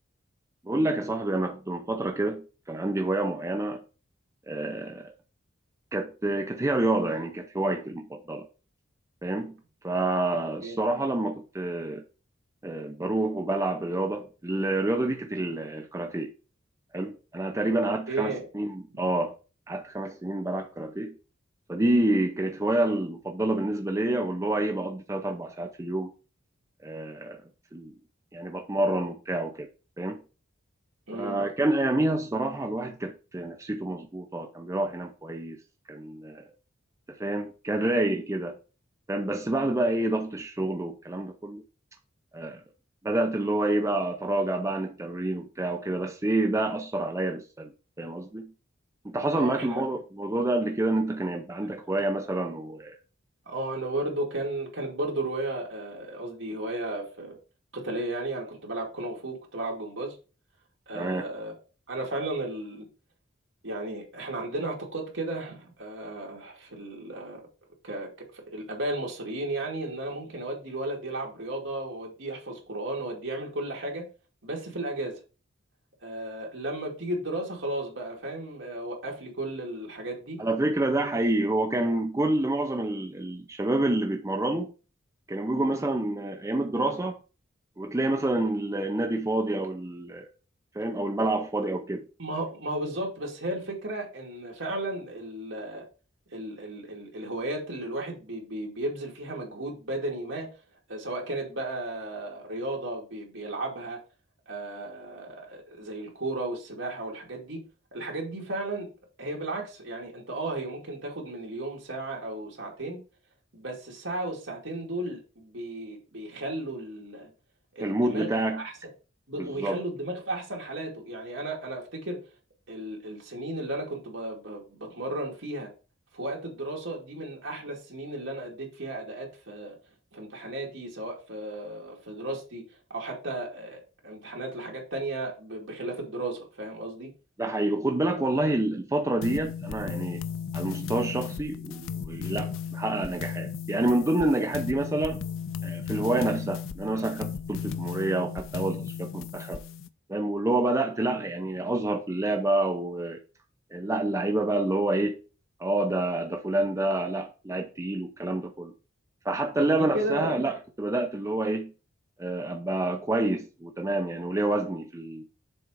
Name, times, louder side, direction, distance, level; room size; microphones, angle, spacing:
voice 1, 0.6-3.8 4.5-5.1 5.9-8.5 9.2-9.5 9.8-12.0 12.6-16.3 16.9-19.3 19.7-21.2 21.7-26.1 26.8-27.4 27.7-27.9 28.3-29.7 30.0-30.2 31.1-35.6 35.9-36.4 37.2-38.6 39.1-41.6 42.3-42.6 43.0-47.7 48.0-48.5 49.0-53.0 60.9-61.2 80.4-84.7 85.3-87.2 87.8-90.3 90.7-92.0 117.8-118.6 119.4-119.8 137.4-140.2 140.5-145.2 145.6-149.6 150.1-153.2 153.7-155.2 155.6-158.7 159.2-161.7 162.2-165.2, right 2 dB, 15° right, 0.5 m, -28 dB
voice 2, 18.1-18.4 18.9-19.0 31.1-31.4 49.3-49.8 53.5-57.4 57.7-60.2 60.9-61.5 61.9-62.9 63.6-67.4 67.8-74.1 74.4-75.2 76.0-80.4 92.2-95.9 96.3-100.5 100.9-104.0 104.5-107.6 107.9-108.9 109.2-113.0 113.5-117.3 117.7-118.7 119.3-122.2 122.7-125.7 126.1-129.8 130.1-132.6 132.9-137.1 138.0-138.6 151.0-151.3 159.6-160.5, right 1 dB, 65° right, 2.4 m, -34 dB
sound 1, 139.2-149.9, left 6 dB, 80° left, 0.4 m, -35 dB
7.0 x 3.7 x 4.8 m
head